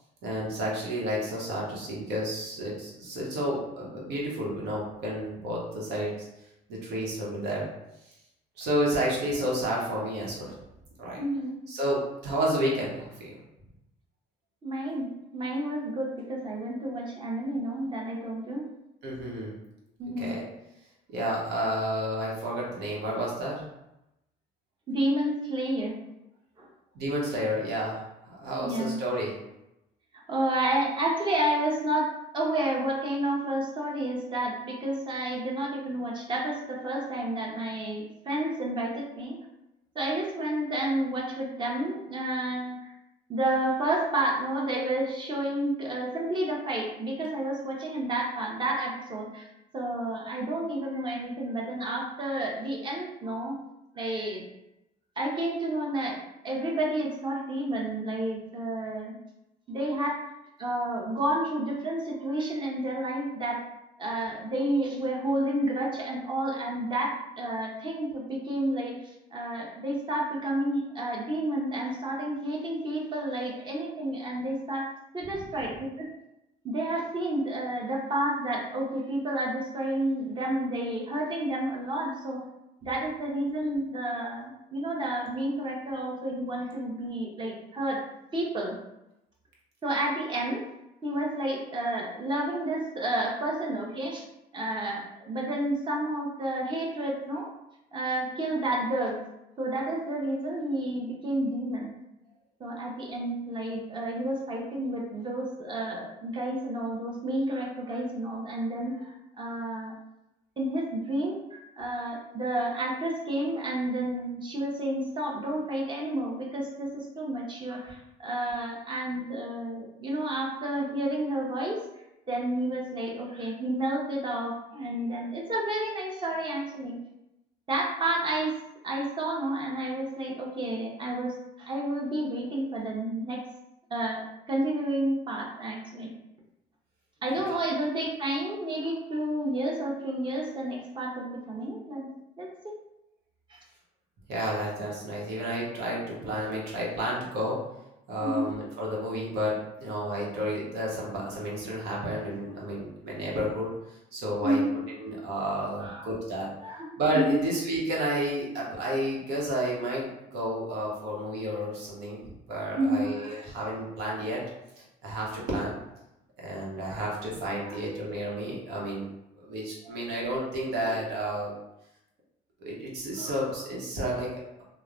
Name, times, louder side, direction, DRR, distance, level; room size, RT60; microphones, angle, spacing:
voice 1, 0.2-6.2 6.7-7.7 8.6-10.6 11.0-11.2 11.7-13.3 19.0-19.6 20.2-20.4 21.1-23.6 26.9-29.3 75.3-75.5 144.3-147.6 148.1-154.6 155.0-156.5 157.0-164.4 164.8-165.8 166.4-169.1 169.4-171.5 172.6-174.6, equal, 85° right, -3 dB, 0.9 m, -31 dB
voice 2, 11.2-11.6 14.6-18.6 20.0-20.4 24.9-26.0 26.6-26.7 28.6-29.0 30.3-32.1 32.3-39.4 39.9-42.8 43.3-49.5 49.7-53.6 53.9-54.4 55.2-59.2 59.7-60.2 60.6-63.6 64.0-69.0 69.3-74.9 75.1-75.9 76.6-82.4 82.8-88.0 88.3-88.8 89.8-90.6 91.0-94.2 94.5-97.5 97.9-99.2 99.6-101.9 102.6-109.9 110.6-121.8 122.3-127.0 127.7-128.6 128.8-133.4 133.9-136.1 137.2-142.1 142.4-142.5 143.5-143.6 148.2-148.5 154.4-154.7 155.8-156.0 156.6-157.4 162.7-163.4 166.9-167.1 167.6-167.8 169.8-170.0 173.2-173.4, right 1 dB, 30° right, -2 dB, 0.7 m, -30 dB
3.1 x 2.0 x 2.4 m, 0.88 s
cardioid pair, 110°, 17 cm